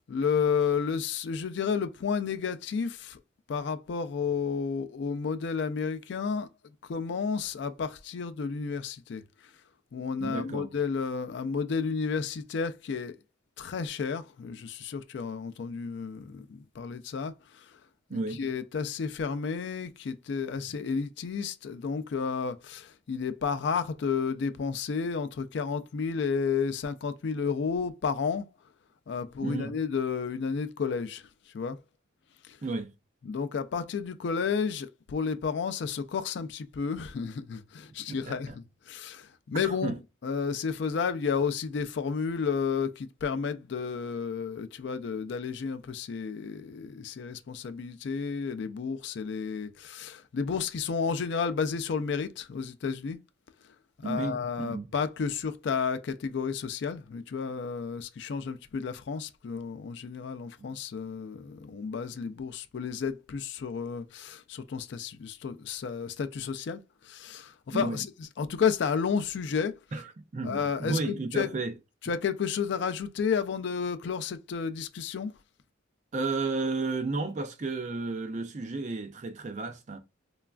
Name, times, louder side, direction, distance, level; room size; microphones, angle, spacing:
voice 1, 0.1-3.2 3.5-6.5 6.9-9.2 9.9-13.2 13.6-17.8 18.3-28.5 29.1-31.8 32.4-32.6 33.2-40.0 40.2-53.2 54.0-69.7 70.4-71.5 72.0-75.3, left 6 dB, 60° left, 0.3 m, -32 dB
voice 2, 10.2-10.7 18.1-18.4 29.4-29.8 32.6-32.9 38.1-38.6 39.5-39.9 54.0-54.9 60.6-60.7 67.7-68.0 69.9-71.7 76.1-80.0, right 3 dB, 35° right, 0.4 m, -33 dB
3.1 x 2.3 x 2.3 m
head